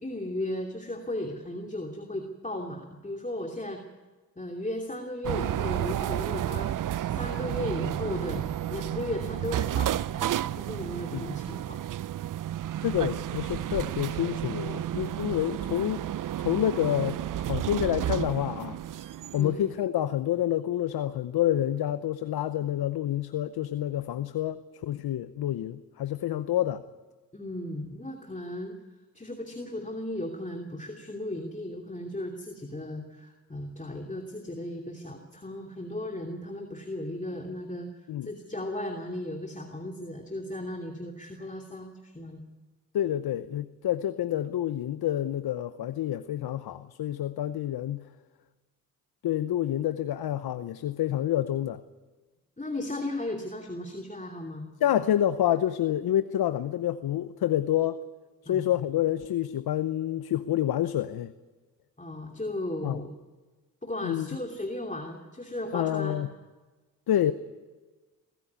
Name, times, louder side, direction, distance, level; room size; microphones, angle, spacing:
voice 1, 0.0-3.8 4.4-6.7 7.1-11.8 19.4-19.6 27.3-28.8 29.1-42.4 52.6-54.7 58.4-58.6 62.0-63.1 63.8-66.2, left 1 dB, 20° left, 3.0 m, -36 dB
sound 1, 5.2-19.8, right 12 dB, 55° right, 0.6 m, -32 dB
voice 2, 12.8-16.1 16.4-18.8 19.3-26.8 38.1-38.3 42.9-48.1 49.2-51.8 54.8-58.0 58.4-61.3 62.8-63.0 64.0-64.3 65.7-66.3 67.1-67.3, left 11 dB, 75° left, 0.8 m, -28 dB
22.0 x 14.5 x 9.6 m
supercardioid pair, 50°, 38 cm